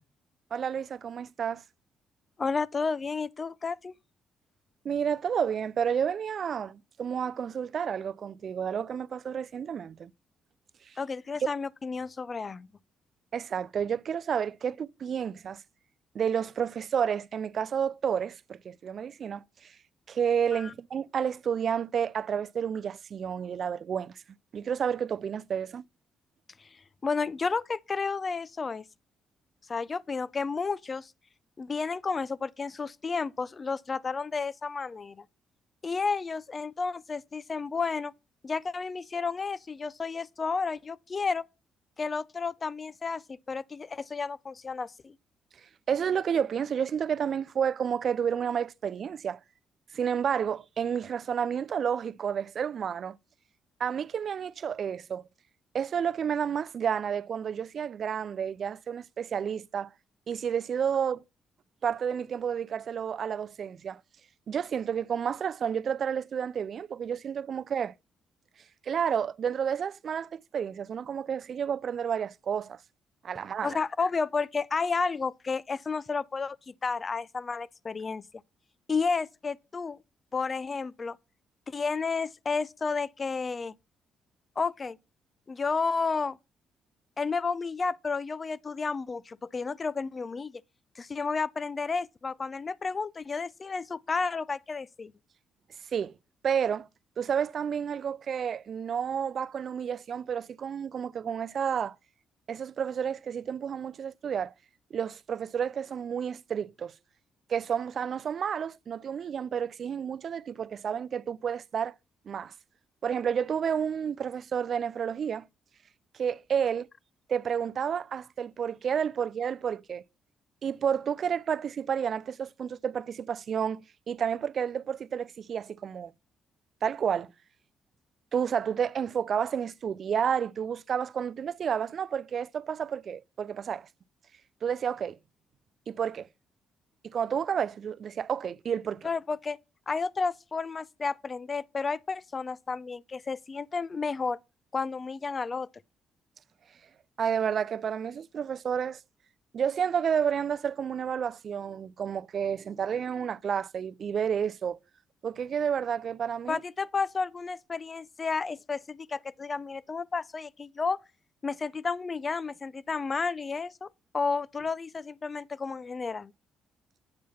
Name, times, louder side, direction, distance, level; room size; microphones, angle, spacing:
voice 1, 0.5-1.6 4.8-10.1 10.9-11.0 13.3-15.6 16.1-19.8 20.1-24.2 24.5-25.8 45.9-49.4 49.9-53.2 53.8-55.2 55.7-59.9 60.3-61.2 61.8-64.0 64.5-67.9 68.8-72.8 73.2-73.8 95.9-96.1 96.4-96.9 97.2-102.0 102.5-104.5 104.9-106.9 107.5-111.9 112.3-112.5 113.0-115.5 116.1-116.9 117.3-120.0 120.6-126.1 126.8-127.3 128.3-133.9 134.6-135.2 135.9-136.3 137.0-139.1 147.2-149.0 149.5-154.8 155.2-156.6, right 7 dB, 55° right, 0.3 m, -30 dB
voice 2, 2.4-3.9 11.0-12.7 20.5-20.7 26.6-28.8 29.7-31.1 31.6-35.2 35.8-38.1 38.4-41.4 42.0-45.2 73.6-78.2 78.9-80.0 80.3-81.2 81.7-83.8 84.6-85.0 85.5-86.4 87.2-90.6 91.0-95.1 139.0-139.6 139.9-144.4 144.7-145.7 156.5-161.0 161.4-163.9 164.1-166.3, left 4 dB, 35° left, 0.4 m, -32 dB
8.4 x 4.7 x 5.6 m
cardioid pair, 90°, 0 cm